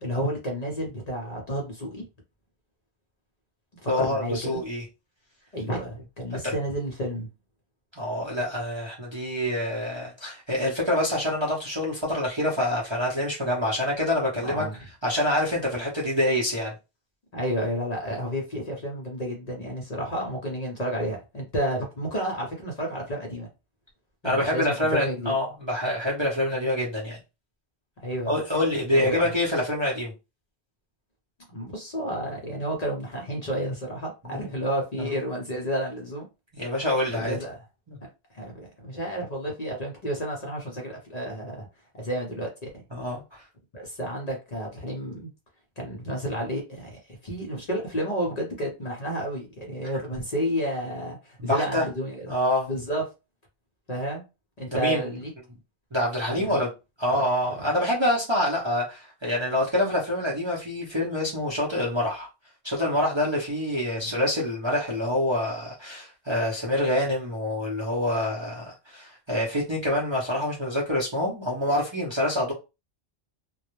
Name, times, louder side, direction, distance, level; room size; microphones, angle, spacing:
voice 1, 0.0-2.0 3.8-4.6 5.5-7.3 14.4-14.8 17.3-23.5 24.2-25.3 28.0-28.4 28.9-29.3 31.5-36.3 37.1-37.6 38.3-41.7 42.0-42.7 43.7-45.3 45.8-52.3 52.7-53.0 53.9-54.2 54.6-55.3 56.3-56.6 57.1-57.5 64.0-64.1, equal, 45° left, 0.7 m, -31 dB
voice 2, 3.9-4.8 6.4-6.5 8.0-14.6 15.0-16.7 24.2-27.2 28.2-30.1 34.3-34.5 35.0-35.1 36.5-37.4 37.9-38.0 42.9-43.4 51.4-51.8 52.3-52.7 54.7-55.1 55.9-56.7 57.0-62.3 62.6-72.5, left 1 dB, 30° right, 0.6 m, -26 dB
2.3 x 2.0 x 2.9 m
omnidirectional pair, 1.1 m